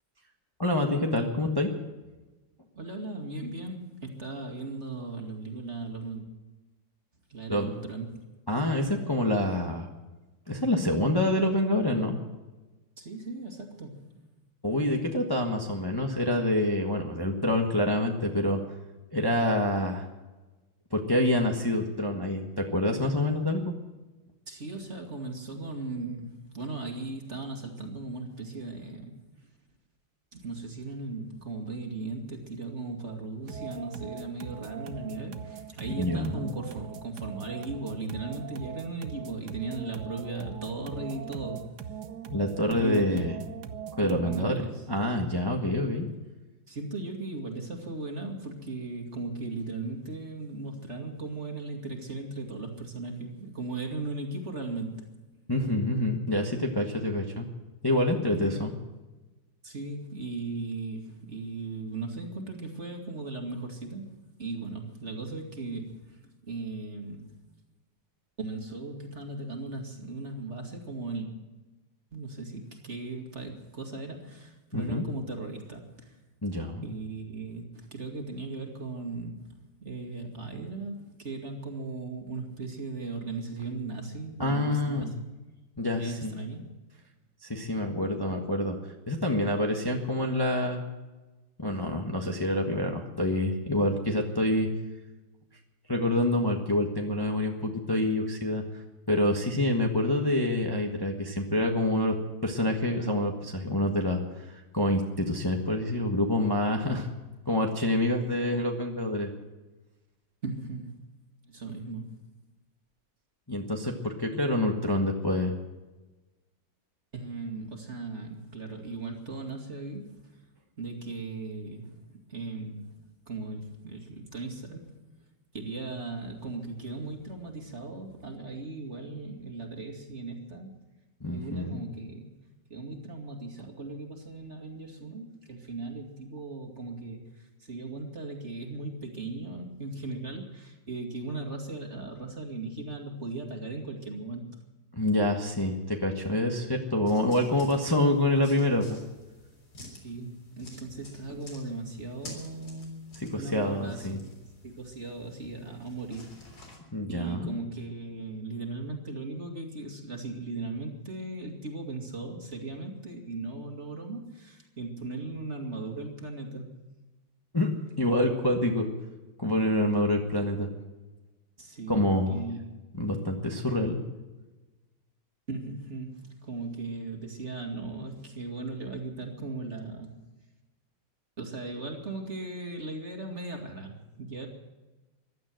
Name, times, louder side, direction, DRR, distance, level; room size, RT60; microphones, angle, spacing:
voice 1, 0.6-1.7 7.5-7.7 8.5-9.9 10.5-12.2 14.6-18.6 19.1-20.0 20.9-23.7 35.9-36.5 42.3-43.4 44.0-44.6 44.9-46.1 55.5-57.5 57.8-58.7 74.7-75.1 76.4-76.8 84.4-85.1 85.8-86.3 87.4-88.8 89.1-90.8 91.6-94.7 95.9-98.6 99.1-102.2 102.4-107.1 107.4-109.3 113.5-115.5 131.2-131.8 145.0-149.0 153.5-154.2 156.9-157.6 167.5-167.7 168.0-168.9 169.4-170.7 171.9-172.3 172.9-174.0, left 1 dB, 15° left, 2 dB, 1.3 m, -27 dB
voice 2, 2.7-6.2 7.3-8.2 13.0-14.3 24.5-29.2 30.3-42.0 42.7-43.3 44.0-44.8 45.7-45.8 46.7-55.1 58.3-58.7 59.6-67.4 68.4-71.3 72.1-76.2 76.8-85.1 86.0-86.6 110.4-111.0 111.5-112.2 117.1-120.4 120.8-122.9 123.3-125.0 125.5-130.8 131.3-132.4 132.7-144.4 150.0-154.3 154.6-156.7 157.1-166.7 171.6-172.6 175.5-180.1 181.4-184.5, right 3 dB, 40° right, 2 dB, 2.5 m, -37 dB
sound 1, 33.5-44.6, right 8 dB, 65° right, 1.4 m, -41 dB
sound 2, 147.1-156.8, left 1 dB, 75° left, 4.4 m, -50 dB
15.5 x 12.0 x 7.7 m, 1.1 s
omnidirectional pair, 2.0 m